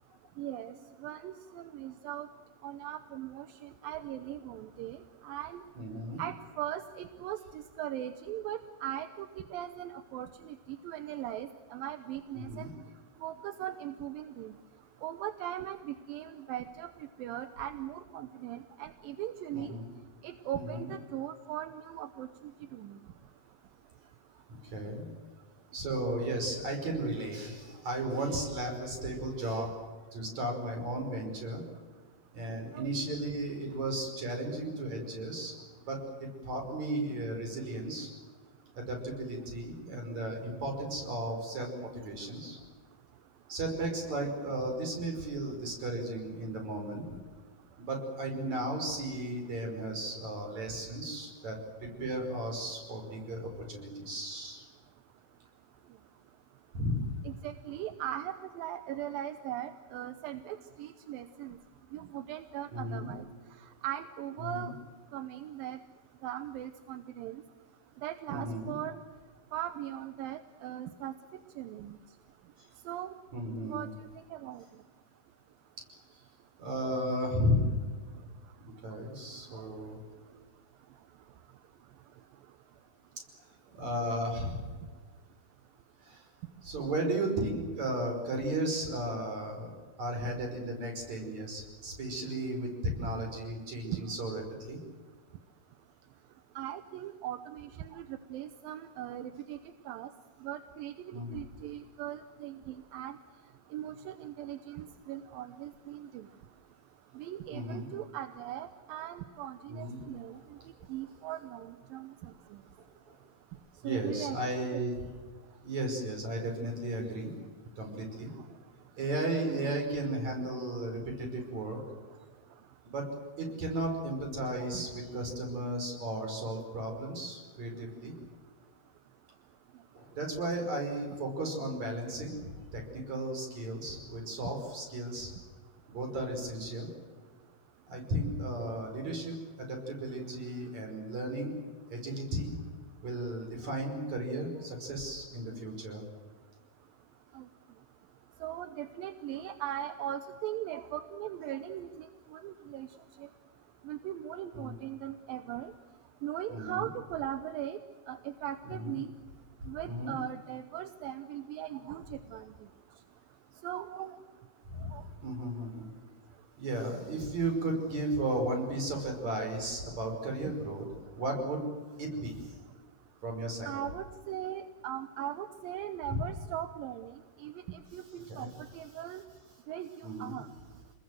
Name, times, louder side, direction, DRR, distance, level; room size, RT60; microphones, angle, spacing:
voice 1, 0.4-0.7 1.0-2.3 2.6-5.6 6.2-12.7 13.2-14.6 15.0-19.8 20.2-23.0 26.0-26.2 32.7-32.9 57.3-61.6 61.9-63.3 63.8-64.7 65.1-65.8 66.2-67.4 68.0-69.0 69.5-71.1 71.6-72.0 72.9-73.2 73.6-73.9 74.3-74.6 79.5-79.6 93.9-94.0 96.6-99.6 99.9-100.1 100.4-100.9 101.3-103.2 103.7-106.3 107.2-110.4 110.9-112.3 113.8-114.8 119.4-119.8 124.7-124.9 144.0-144.1 147.3-147.5 148.4-152.9 153.2-153.3 153.8-155.7 156.2-157.8 158.1-159.1 159.7-162.5 163.6-164.2 164.9-165.0 173.7-179.2 179.7-180.5, right 12 dB, 85° right, 9 dB, 2.6 m, -39 dB
voice 2, 5.8-6.2 12.3-12.7 19.5-19.9 20.5-20.9 24.5-25.1 25.7-29.7 30.1-31.6 32.3-35.5 35.9-38.1 38.7-42.6 43.5-47.1 47.9-54.7 56.7-57.3 62.7-63.1 64.4-64.7 68.3-68.8 73.3-73.9 76.1-76.2 76.6-77.8 78.6-80.0 83.7-84.7 86.0-86.2 86.6-92.7 93.0-94.8 101.1-101.3 107.5-107.9 109.7-110.0 113.1-113.2 113.8-115.0 115.6-117.4 117.8-118.3 119.0-121.8 122.9-123.1 123.4-128.1 129.9-135.3 135.9-136.9 137.9-141.6 141.9-142.6 143.0-146.0 154.5-154.7 156.5-156.9 158.6-159.0 159.8-160.1 164.7-165.0 165.2-165.9 166.6-170.8 171.1-171.6 172.0-172.5 173.2-173.8 176.1-176.2 178.3-178.5 180.0-180.4, right 1 dB, 50° right, 3 dB, 6.7 m, -35 dB
29.0 x 20.5 x 7.8 m, 1.5 s
omnidirectional pair, 4.0 m